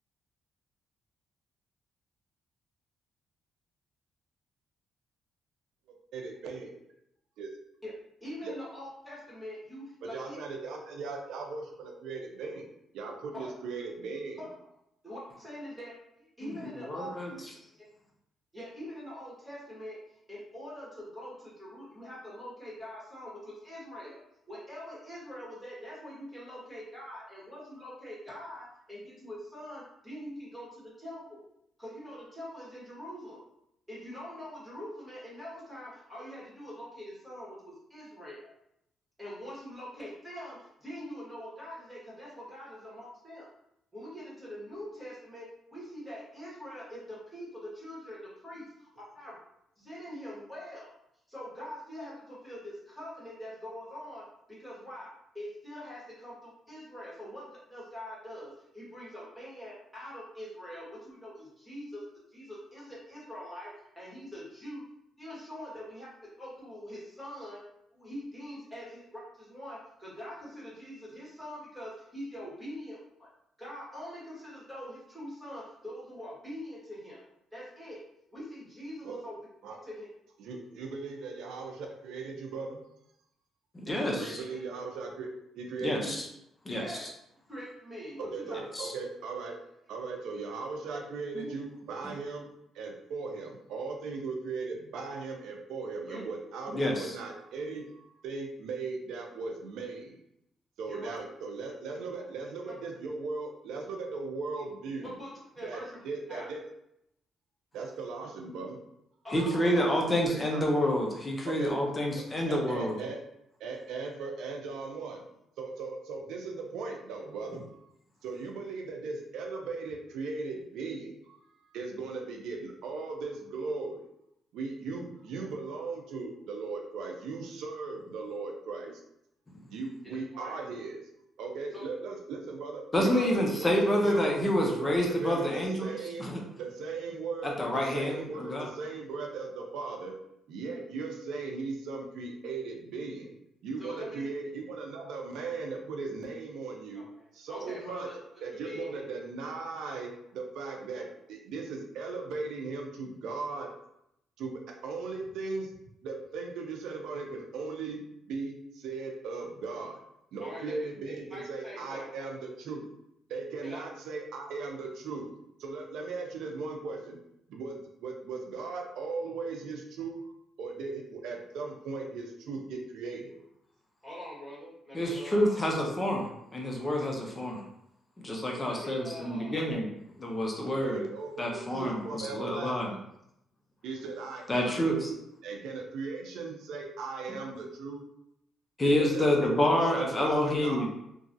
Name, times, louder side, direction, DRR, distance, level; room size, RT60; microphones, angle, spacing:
voice 1, 6.1-6.8 7.4-7.5 8.4-8.6 10.1-12.7 12.9-14.4 79.0-79.2 79.6-79.8 80.4-82.8 84.2-85.3 85.6-86.2 88.2-89.6 89.9-92.5 92.7-100.2 100.8-105.1 105.6-106.6 107.7-108.8 109.3-110.6 111.5-111.7 112.1-113.2 113.6-115.2 115.6-117.9 118.2-121.4 121.7-124.1 124.5-129.0 129.7-131.0 131.4-136.3 136.6-140.1 140.5-143.3 143.6-147.1 147.3-148.1 148.4-153.7 154.4-155.7 156.0-158.0 158.3-160.0 160.3-162.9 163.3-165.3 165.6-167.2 167.5-173.3 180.8-182.7 183.8-185.2 185.4-188.0 188.8-190.9, right 4 dB, 85° right, 2 dB, 0.5 m, -38 dB
voice 2, 8.2-10.4 13.3-13.5 14.4-14.5 15.0-15.9 16.4-17.1 18.5-20.0 20.3-24.2 24.5-31.4 31.8-33.4 33.9-38.5 39.2-43.5 43.9-48.9 49.1-49.4 49.8-50.9 51.3-55.1 55.3-62.0 62.3-64.8 65.2-66.1 66.4-67.6 67.9-73.3 73.6-78.0 78.3-79.3 79.8-80.1 83.8-84.6 86.7-87.0 87.5-88.6 96.1-96.2 100.9-101.2 105.0-106.0 106.3-106.4 109.2-109.7 130.3-130.5 131.7-131.8 143.8-144.3 146.9-148.2 148.6-149.0 150.9-151.0 160.4-162.2 163.6-163.8 174.0-175.7 178.5-179.7, equal, ahead, -7 dB, 1.5 m, -44 dB
voice 3, 16.4-17.3 83.9-84.4 85.8-86.2 86.7-87.1 88.7-88.9 91.4-91.5 92.0-92.1 96.7-97.1 109.3-113.0 132.9-135.9 136.2-136.4 137.6-138.7 174.9-177.6 178.2-179.9 180.2-181.0 181.4-183.0 184.5-185.1 188.8-190.9, left 1 dB, 25° left, 0 dB, 0.6 m, -28 dB
3.0 x 2.4 x 2.6 m, 0.79 s
cardioid pair, 90°, 0 cm